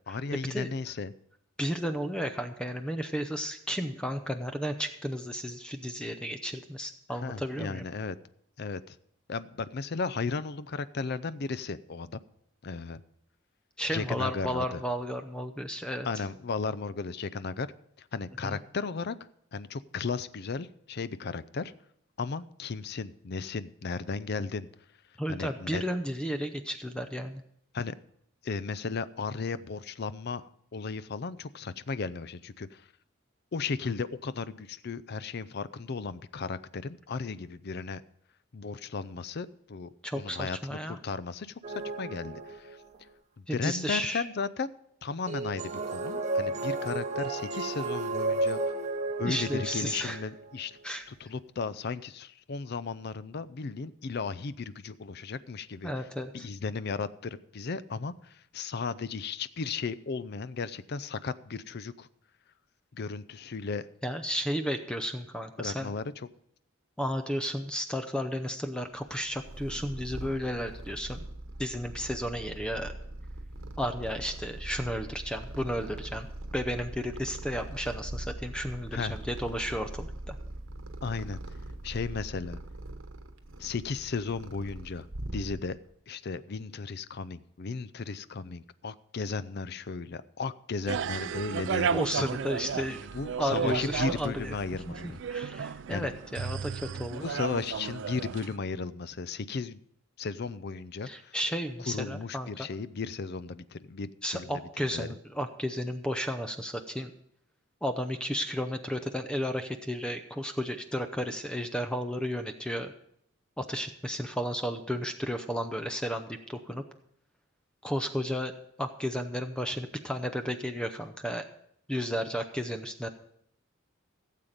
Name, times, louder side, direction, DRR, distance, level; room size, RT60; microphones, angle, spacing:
voice 1, 0.1-1.1 7.1-8.2 8.6-9.0 9.3-12.2 12.6-13.0 13.9-14.8 16.0-17.7 18.0-19.1 19.5-21.7 22.2-24.7 25.3-25.8 27.7-27.9 28.4-32.9 33.5-38.0 38.5-42.8 43.4-44.7 45.0-48.6 49.2-50.8 51.1-55.9 56.3-62.1 62.9-63.9 65.6-66.3 78.9-79.2 81.0-81.6 81.8-82.6 83.6-85.1 85.3-85.8 86.1-92.3 93.1-95.2 95.9-96.1 97.2-99.8 100.2-101.4 101.8-105.1, left 4 dB, 50° left, 16 dB, 0.5 m, -35 dB
voice 2, 1.6-7.8 13.8-16.1 18.4-18.6 25.2-27.4 40.0-41.0 43.5-44.2 49.2-50.2 50.8-51.0 55.8-56.5 64.0-65.9 67.0-71.2 71.6-72.9 73.8-76.3 76.5-80.4 91.9-93.0 93.4-94.6 95.0-97.3 101.0-102.7 104.2-107.1 107.8-112.9 113.6-116.8 117.8-118.5 118.8-121.5 121.9-123.1, equal, 5° left, 7 dB, 0.6 m, -33 dB
sound 1, 41.6-43.0 45.3-50.5, right 2 dB, 35° right, 1.1 m, -33 dB
Purr, 69.1-85.9, right 1 dB, 75° right, 1.2 m, -41 dB
sound 2, 90.9-98.6, right 6 dB, 60° right, 0.4 m, -33 dB
16.0 x 7.5 x 5.1 m, 0.72 s
head